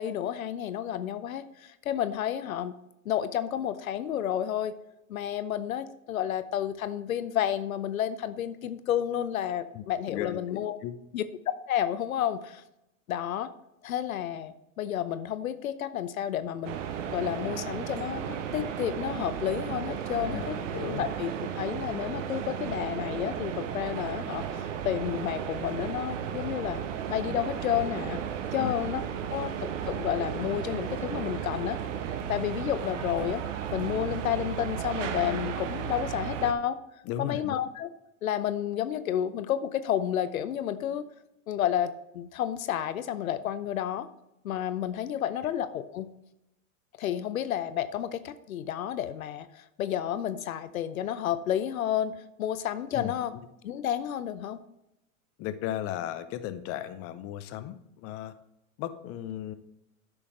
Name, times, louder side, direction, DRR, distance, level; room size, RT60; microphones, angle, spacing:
voice 1, 0.0-2.7 3.1-4.7 5.1-10.8 11.1-11.2 11.7-12.6 13.1-13.5 13.8-16.8 17.1-20.6 21.0-26.8 27.1-28.2 28.5-29.0 29.3-31.8 32.3-33.4 33.7-36.8 37.2-37.9 38.2-41.0 41.5-44.1 44.4-46.1 47.0-53.3 53.6-54.6, left 10 dB, 80° left, 12 dB, 0.7 m, -31 dB
voice 2, 9.7-11.0 20.3-21.0 28.6-28.7 37.0-37.6 52.9-53.1 55.4-58.3 58.8-59.5, left 11 dB, 35° left, 11 dB, 0.7 m, -36 dB
sound 1, 16.6-36.5, right 9 dB, 65° right, 1.1 m, -34 dB
9.6 x 6.3 x 3.2 m, 0.87 s
hypercardioid pair, 105°, 41 cm